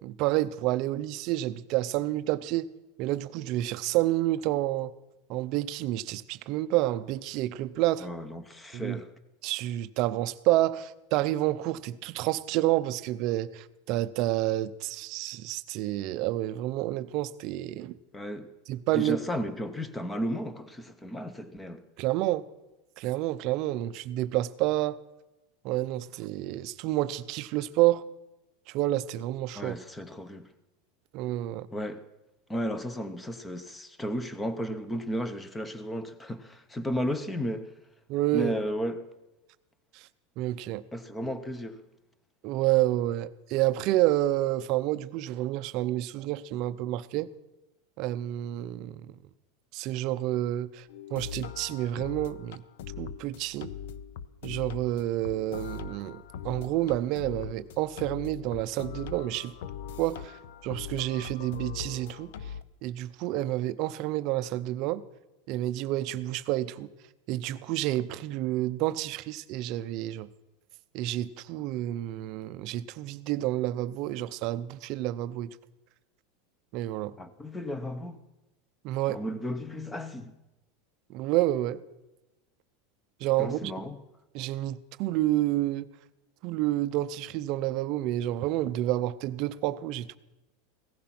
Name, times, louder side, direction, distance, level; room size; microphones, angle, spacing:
voice 1, 0.0-2.7 3.0-4.9 5.3-8.1 8.7-9.0 9.4-18.0 18.7-19.2 22.0-22.4 23.0-25.0 25.6-28.0 28.7-29.8 31.1-31.7 38.1-38.5 39.9-40.0 40.4-40.8 42.4-47.3 48.0-49.0 49.7-50.8 51.1-52.6 53.0-53.7 54.4-59.5 60.0-62.3 62.8-65.0 65.5-66.9 67.3-70.3 70.9-75.5 76.7-77.1 78.8-79.2 81.1-81.8 83.2-83.7 84.3-85.9 86.4-90.2, right 15 dB, 40° right, 0.6 m, -29 dB
voice 2, 8.0-9.1 18.1-18.5 18.9-21.8 29.5-30.5 31.7-32.0 32.5-37.7 38.3-39.1 40.9-41.8 77.2-78.2 79.1-80.3 83.4-84.0, equal, 5° left, 0.8 m, -34 dB
sound 1, 50.9-62.6, left 8 dB, 65° left, 0.7 m, -41 dB
16.5 x 14.5 x 5.9 m
supercardioid pair, 175°, 0 cm